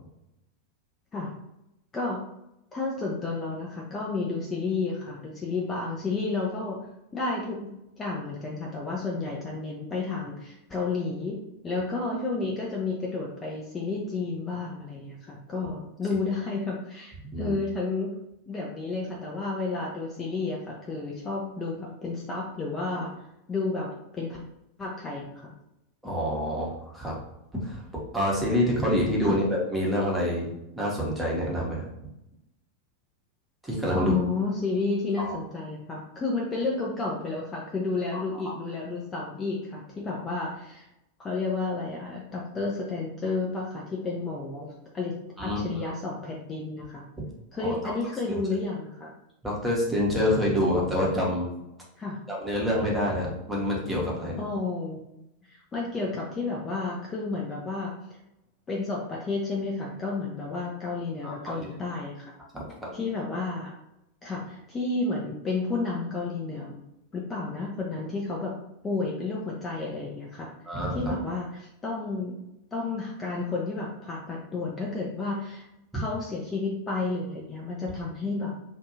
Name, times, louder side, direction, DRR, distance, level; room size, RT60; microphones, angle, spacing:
voice 1, 2.7-6.8 7.1-7.7 8.0-11.4 11.6-18.1 18.5-23.1 23.5-23.9 24.1-24.4 24.8-25.5 29.2-29.3 33.9-40.9 41.2-45.1 45.4-47.0 47.5-49.1 52.0-52.2 54.4-55.1 55.5-58.2 58.7-62.3 62.9-63.7 64.2-66.8 67.1-68.5 68.8-70.5 70.9-72.3 72.7-75.7 75.9-78.5, left 3 dB, 20° left, -2 dB, 0.4 m, -31 dB
voice 2, 26.0-27.2 27.6-27.8 28.1-31.8 33.6-34.1 35.2-35.3 38.1-38.2 45.4-45.6 47.6-47.9 48.3-48.4 49.4-51.5 52.3-54.4 61.2-61.7 62.5-62.9 70.7-71.1 75.9-76.0, equal, 5° right, -4 dB, 0.9 m, -27 dB
2.6 x 2.3 x 2.7 m, 0.86 s
figure-of-eight pair, 90°, 0 cm